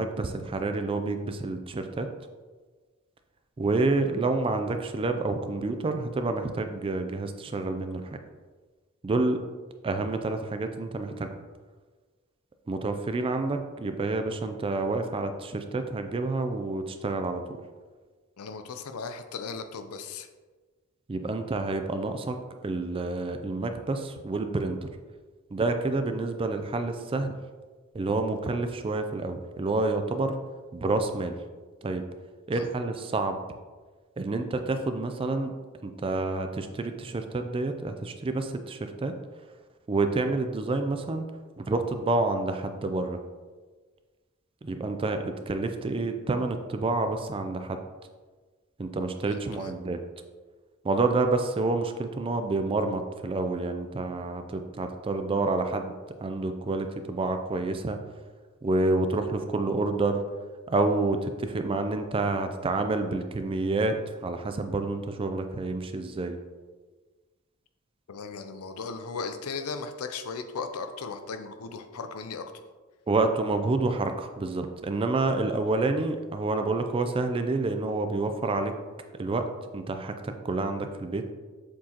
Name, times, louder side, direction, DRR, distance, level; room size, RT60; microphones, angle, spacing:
voice 1, 0.0-2.1 3.6-8.1 9.0-9.4 9.8-11.3 12.7-17.4 21.1-22.4 22.6-24.9 25.5-27.3 27.9-30.3 30.7-31.3 31.8-32.0 32.5-33.4 34.2-35.5 35.8-39.1 39.9-41.2 41.6-43.2 44.6-47.8 48.8-50.0 50.8-55.9 56.2-58.0 58.6-60.2 60.7-64.0 64.2-66.4 73.1-78.7 79.2-79.4 79.7-81.2, right 3 dB, 25° right, 7 dB, 0.4 m, -28 dB
voice 2, 18.4-20.3 32.5-32.7 49.2-49.7 68.1-72.6, left 4 dB, 75° left, 8 dB, 0.5 m, -37 dB
7.4 x 4.5 x 2.9 m, 1.4 s
head